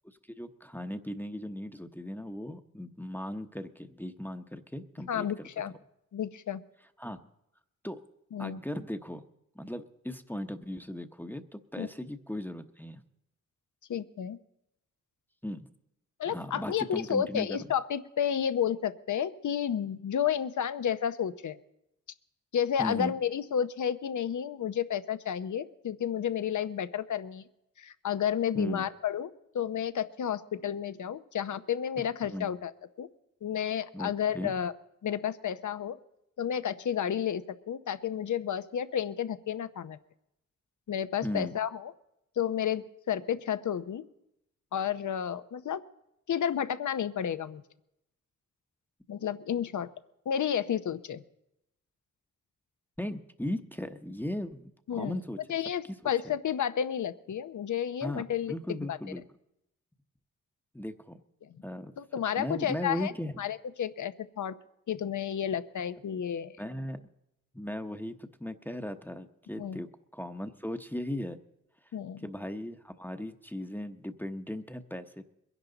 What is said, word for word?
उसके जो खाने पीने की जो नीड्स होती थी ना, वो मांग करके, भीख मांग करके हाँ, कंप्लीट करता भिक्षा। था वो। भिक्षा। हाँ। तो हम्म। अगर देखो, मतलब इस पॉइंट ऑफ व्यू से देखोगे तो पैसे की कोई जरूरत नहीं है। ठीक है। हम्म। मतलब हाँ, अपनी बाकी अपनी तुम सोच है कंटिन्यू इस करो। टॉपिक पे, ये बोल सकते हैं कि जो इंसान जैसा सोचे। जैसे हम्म अगर हम्म मेरी सोच है कि नहीं मुझे पैसा चाहिए क्योंकि मुझे मेरी लाइफ बेटर करनी है, अगर मैं हम्म बीमार पड़ूं तो मैं एक अच्छे हॉस्पिटल में जाऊं जहां पे मैं मेरा खर्चा हम्म, उठा सकूं। मैं ओके। अगर अ, मेरे पास पैसा हो तो मैं एक अच्छी गाड़ी ले सकूं ताकि मुझे बस या ट्रेन के धक्के ना खाने पड़े। मेरे पास हम्म पैसा हो तो मेरे सर पे छत होगी, और अ, मतलब किधर भटकना नहीं पड़ेगा मुझे। मतलब इन शॉर्ट मेरी ऐसी सोच है। नहीं, ठीक है, ये हम्म कॉमन सोच है, मुझे ये सबकी सोच है। फलसफी बातें नहीं लगती है, मुझे ये हाँ, बिल्कुल मटेरियलिस्टिक बिल्कुल बातें लगती बिल्कुल। देखो, है। अ, तो फ- तुम्हारा मैं कुछ मैं ऐसा वही है, कह तुम्हारे कुछ एक ऐसे थॉट कि तुम्हें ये लगता है कि ये। मैं मैं वही तो तुम्हें कह रहा था कि हम्म। देखो, कॉमन सोच यही है हम्म। कि भाई हमारी चीजें डिपेंडेंट है पैसे पे।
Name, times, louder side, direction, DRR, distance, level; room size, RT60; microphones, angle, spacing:
voice 1, 0.4-5.5 7.0-7.2 7.8-8.0 8.4-9.2 9.5-13.0 15.4-15.7 16.2-17.6 22.8-23.1 28.5-28.9 32.2-32.5 33.9-34.5 41.2-41.5 53.0-55.4 56.2-56.3 58.0-59.2 60.7-61.2 61.6-61.9 62.4-63.4 66.6-67.1 67.5-71.4 72.2-75.3, left 1 dB, 5° left, 7 dB, 1.0 m, -37 dB
voice 2, 5.1-5.7 6.1-6.6 8.3-8.6 11.8-11.9 13.9-14.4 16.2-21.6 22.5-27.4 27.8-29.3 29.5-32.7 33.0-33.1 33.4-34.7 35.0-36.0 36.4-40.0 40.9-41.9 42.4-44.0 44.7-45.8 46.3-47.6 49.1-49.9 50.3-51.2 54.9-55.2 55.5-58.5 58.9-59.0 61.4-61.6 62.0-63.1 63.4-64.6 64.9-66.6 69.6-69.8 71.9-72.3, left 9 dB, 65° left, 14 dB, 0.8 m, -31 dB
22.0 x 11.0 x 4.0 m, 0.84 s
supercardioid pair, 45°, 32 cm